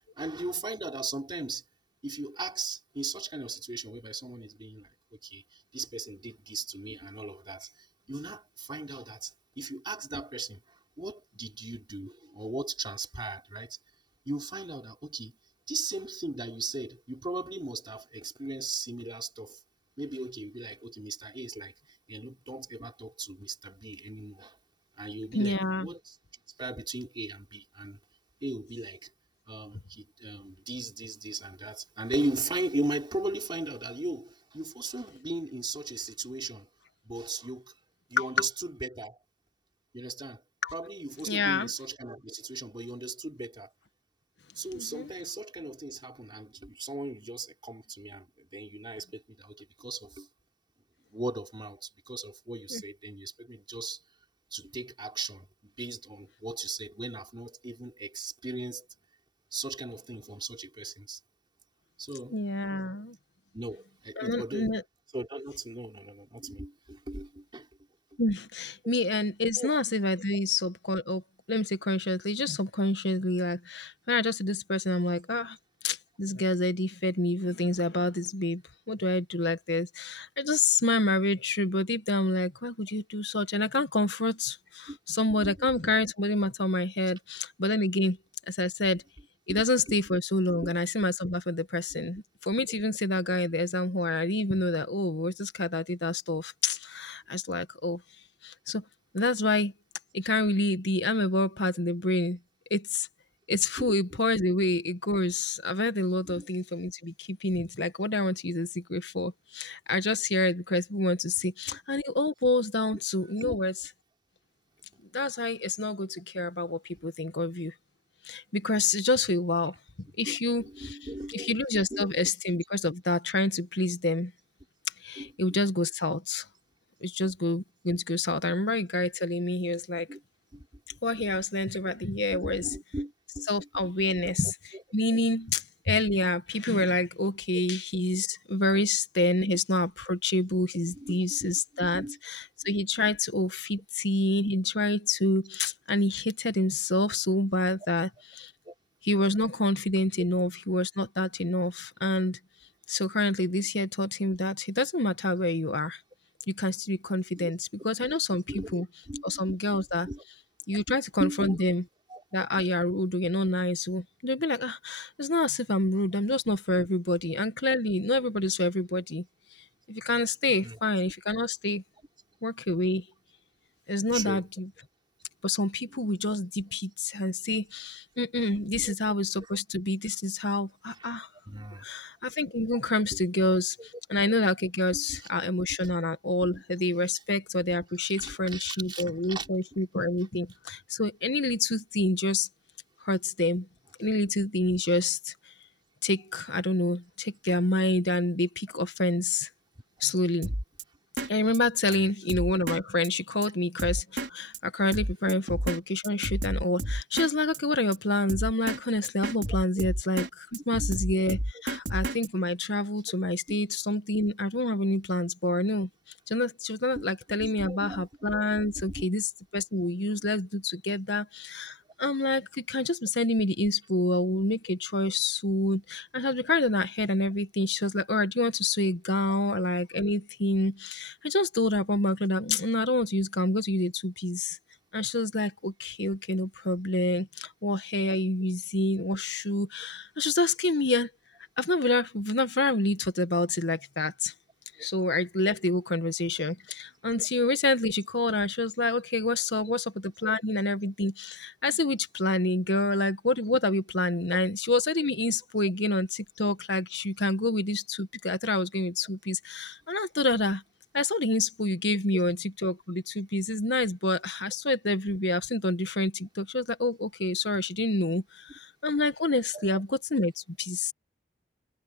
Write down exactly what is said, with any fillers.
And you'll find out that sometimes if you ask in such kind of situation whereby someone is being like, okay, this person did this to me and all of that, you'll not find out that if you ask that person, what did you do or what transpired, right? You'll find out that, okay, this same thing that you said, you probably must have experienced similar stuff. Maybe, okay, you'll be like, okay, mister A is like, you know, don't ever talk to mister B anymore. And you'll be like, Yeah. what transpired between A and B? And A will be like, um, he, um, this, this, this, and that. And then you find, you might probably find out that, yo, you've also been in such a situation, but you you understood better. You understand? Probably you've also been in Yeah. such kind of a situation, but you understood better. So sometimes such kind of things happen, and someone will just come to me, and then you now expect me that, okay, because of word of mouth, because of what you said, then you expect me just to take action based on what you said when I've not even experienced such kind of thing from such a person's. So Yeah. no, it, it Mm, although mm, so not, not no no no no not me. Me, and it's not as if I do it subcon or let me say consciously, just subconsciously. Like when I just see this person, I'm like, ah, this girl's already fed me evil things about this babe. What do I do like this? I just smile my way through, but deep down I'm like, why would you do such? And I can't confront somebody. I can't carry somebody matter on my head. But then again, as I said, it doesn't stay for so long, and I see myself laughing at the person. For me to even see that guy in the exam hall, I didn't even know that. Oh, where's this guy that did that stuff? I was like, oh, so that's why it can't really the ameba part in the brain. It's it's full. It pours away. It goes. I've had a lot of things for me to be keeping it. Like what I want to use a secret for, I just hear it because people want to see, and it all boils down to you know what. That's why it's not good to care about what people think of you because it's just for a while. If you if you lose your self esteem because of that, trying to please them, it will just go south. It's just go going to go south. I remember a guy telling me he was like, what he has learned over the year was self awareness, meaning earlier people were like, okay, he's very stern, he's not approachable, he's this, he's that. So he tried to oh, fit in, he tried to, and he hated himself so bad that he was not confident enough, he was not that enough. And so currently this year taught him that it doesn't matter where you are, you can still be confident. Because I know some people or some girls that you try to confront them that ah you're rude or you're not nice, so they'll be like, ah, it's not as if I'm rude, I'm just not for everybody. And clearly not everybody's for everybody. If you can stay, fine. If you cannot stay, work away. It's not True. that deep. But some people will just dip it and say, mm-mm, this is how it's supposed to be. This is how. Ah, ah. I think it even comes to girls, and I know that okay, girls are emotional and all. They respect or they appreciate friendship or relationship or anything. So any little thing just hurts them. Any little thing just take I don't know, take their mind and they pick offense slowly. I remember telling, you know, one of my friends, she called me because I'm currently preparing for convocation shoot and all. She was like, okay, what are your plans? I'm like, honestly, I have no plans yet. Like, Christmas is here. I think for my travel to my state, something, I don't have any plans, but I know. She was not, she was not like telling me about her plans. Okay, this is the person we use. Let's do together. I'm like, you can just be sending me the inspo. I will make a choice soon. And she has been carrying on her head and everything. She was like, all right, do you want to sew a gown or like anything? I just told her about my clothes that no, I don't want to use gown. I'm going to use a two piece. And she was like, okay, okay, no problem. What hair are you using? What shoe? And she was asking me, and I've not really, I've not really thought about it like that. So I left the whole conversation until recently she called and she was like, okay, what's up? What's up with the planning and everything? I said, which planning, girl? Like, what what are we planning? And she was sending me inspo again on TikTok, like, you can go with this two piece. I thought I was going with two piece. And I thought that I saw the inspo you gave me on TikTok for the two piece. It's nice, but I saw it everywhere. I've seen it on different TikTok. She was like, oh, okay, sorry, she didn't know. I'm like, honestly, I've gotten my two piece.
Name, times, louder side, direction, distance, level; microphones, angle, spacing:
voice 1, 0.2-1.6 2.0-4.9 5.2-13.8 14.3-15.4 15.7-19.6 20.0-24.6 25.0-26.2 26.6-28.0 28.4-29.1 29.5-36.7 37.0-37.7 38.1-39.2 39.9-40.4 40.7-43.7 44.5-50.3 51.1-54.0 54.5-58.9 59.5-61.2 62.0-62.4 63.5-64.7 65.1-67.7 69.6-69.8 84.9-85.0 85.3-85.7 89.5-90.0 90.5-90.7 103.8-104.0 106.2-106.5 111.7-111.8 113.4-113.6 120.2-122.1 125.2-125.3 127.2-127.3 130.1-130.2 130.5-130.7 131.2-131.4 132.3-134.4 134.7-134.8 135.1-135.2 140.9-141.5 141.8-142.2 148.7-148.8 157.4-157.5 158.5-160.2 160.9-161.6 162.1-162.4 170.6-170.8 174.1-174.4 178.6-178.9 180.9-181.1 181.5-181.8 183.1-183.2 183.8-183.9 184.9-185.3 186.4-186.6 188.2-189.8 201.9-202.1 205.3-205.4 210.8-210.9 213.5-213.6 216.9-218.1 218.8-219.1 244.8-244.9 247.2-247.3 249.7-249.8 269.5-269.8, right 2 dB, 25° right, 4.1 m, -38 dB
voice 2, 25.3-25.9 38.2-38.3 40.6-40.7 41.2-41.7 44.7-45.1 52.7-52.8 62.3-63.2 64.2-64.8 68.2-71.2 71.5-75.6 75.8-78.6 78.9-88.2 88.5-89.0 89.5-98.0 98.4-98.8 99.1-99.7 100.1-102.4 102.7-103.1 103.5-113.7 115.1-117.7 118.3-119.7 120.2-121.0 121.3-124.3 125.0-126.4 127.0-130.1 131.0-132.7 133.5-134.5 134.9-148.5 149.0-152.4 152.9-156.0 156.5-158.9 159.2-160.1 160.7-161.8 162.3-169.2 169.9-171.8 172.4-173.0 173.9-174.7 175.4-181.3 181.8-183.7 184.1-192.5 193.0-193.7 194.0-195.3 196.0-199.5 200.0-200.5 201.3-204.0 204.3-215.9 216.3-219.3 219.5-234.6 234.9-241.1 241.6-244.3 244.8-260.6 260.9-270.9, left 2 dB, 80° left, 1.5 m, -28 dB
Drum kit, 200.4-200.8 201.2-201.3 201.5-201.6 201.9-202.0 202.3-202.8 203.0-203.1 203.4-203.5 203.8-204.3 204.5-204.6 204.9-205.8 206.0-207.3 207.5-207.6 207.9-208.0 208.3-208.8 209.0-210.3 210.5-212.3, right 1 dB, 85° right, 4.7 m, -31 dB
head